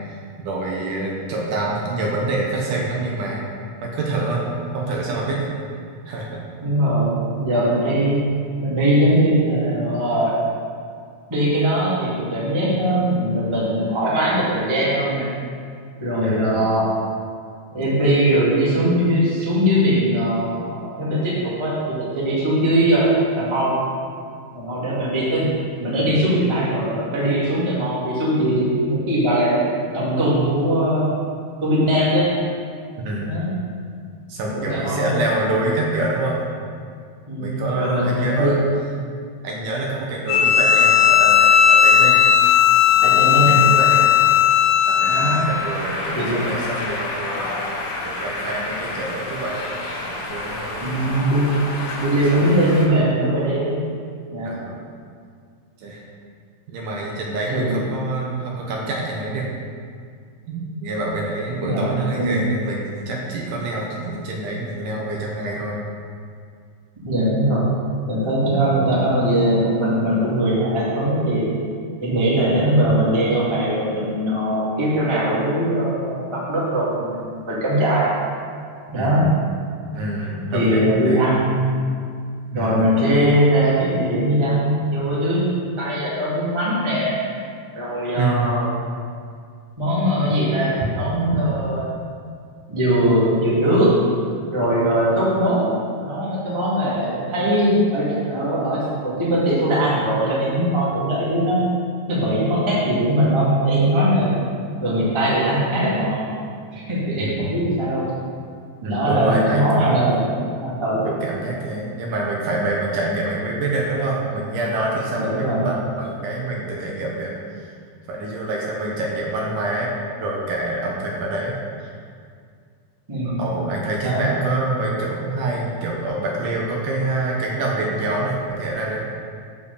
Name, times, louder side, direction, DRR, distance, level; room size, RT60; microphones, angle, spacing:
voice 1, 0.1-3.4 3.8-4.5 4.7-5.6 6.1-6.4 16.2-16.7 33.0-33.4 34.3-36.7 37.4-38.5 39.4-42.2 43.0-44.1 44.9-45.1 45.5-47.6 48.1-49.7 50.1-50.9 52.5-52.6 54.4-54.7 55.8-56.0 56.7-59.5 60.5-65.8 68.4-68.8 72.5-72.7 78.9-79.4 79.9-81.3 82.5-82.9 88.2-88.6 107.2-107.5 108.8-110.1 111.1-117.3 118.1-119.9 120.2-121.5 121.8-121.9 123.2-129.0, right 2 dB, 70° right, -2 dB, 2.3 m, -26 dB
voice 2, 6.6-8.2 8.6-10.4 11.3-15.3 16.0-16.9 17.7-23.1 23.3-23.7 24.5-25.5 25.8-29.5 29.9-31.0 31.6-32.3 33.2-33.5 34.5-35.2 37.3-38.6 43.0-43.6 45.1-45.5 46.1-46.5 50.8-51.5 52.0-53.8 54.3-54.5 57.5-57.8 61.6-61.9 62.1-62.4 67.0-67.7 68.1-71.5 72.0-78.1 78.9-79.2 80.5-81.7 82.5-85.5 85.8-87.1 87.7-88.7 89.8-91.9 92.7-93.9 94.5-95.7 96.0-101.6 102.1-104.3 104.8-106.2 106.7-108.1 108.8-111.0 115.1-115.7 123.1-123.4 124.0-124.3, right 1 dB, 15° right, -7 dB, 0.9 m, -20 dB
Bowed string instrument, 40.3-45.5, left 8 dB, 90° left, 2.6 m, -15 dB
sound 1, 45.0-52.9, left 2 dB, 65° left, 2.7 m, -30 dB
8.4 x 4.9 x 6.5 m, 2.2 s
omnidirectional pair, 4.2 m